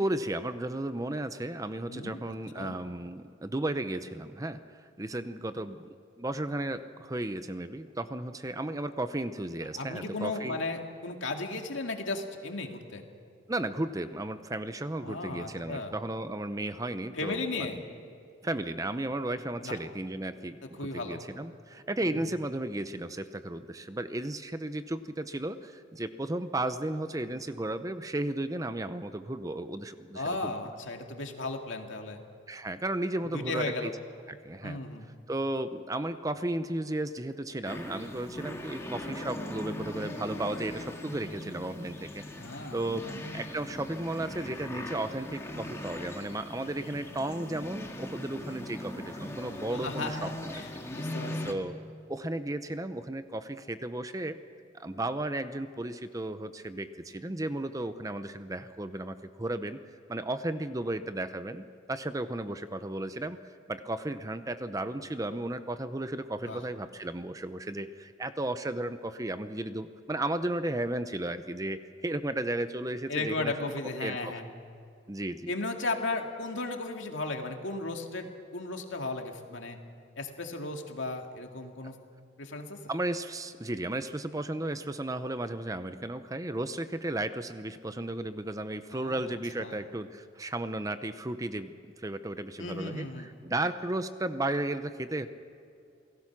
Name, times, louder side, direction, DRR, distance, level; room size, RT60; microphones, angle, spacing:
voice 1, 0.0-4.6 5.0-5.8 6.2-10.6 13.5-17.8 18.4-30.5 32.5-33.9 34.3-34.8 35.3-42.2 42.7-43.0 43.3-50.6 51.5-51.7 52.1-54.3 54.7-59.8 60.1-63.4 63.7-73.5 74.0-74.3 75.1-75.5 82.9-95.3, right 1 dB, 15° right, 11 dB, 0.6 m, -34 dB
voice 2, 1.9-2.2 2.6-2.8 9.8-13.0 15.0-15.9 17.1-17.8 19.4-19.8 20.6-21.2 22.0-22.3 30.1-32.2 33.3-33.9 34.6-35.1 42.4-43.2 49.7-51.6 66.5-66.6 73.1-74.5 75.5-79.8 80.2-82.0 82.4-82.8 88.9-89.3 89.6-89.8 92.6-93.3, left 2 dB, 70° left, 3 dB, 2.2 m, -35 dB
sound 1, 37.6-51.5, left 1 dB, 15° left, 1.8 m, -40 dB
28.0 x 18.5 x 6.1 m, 2.4 s
head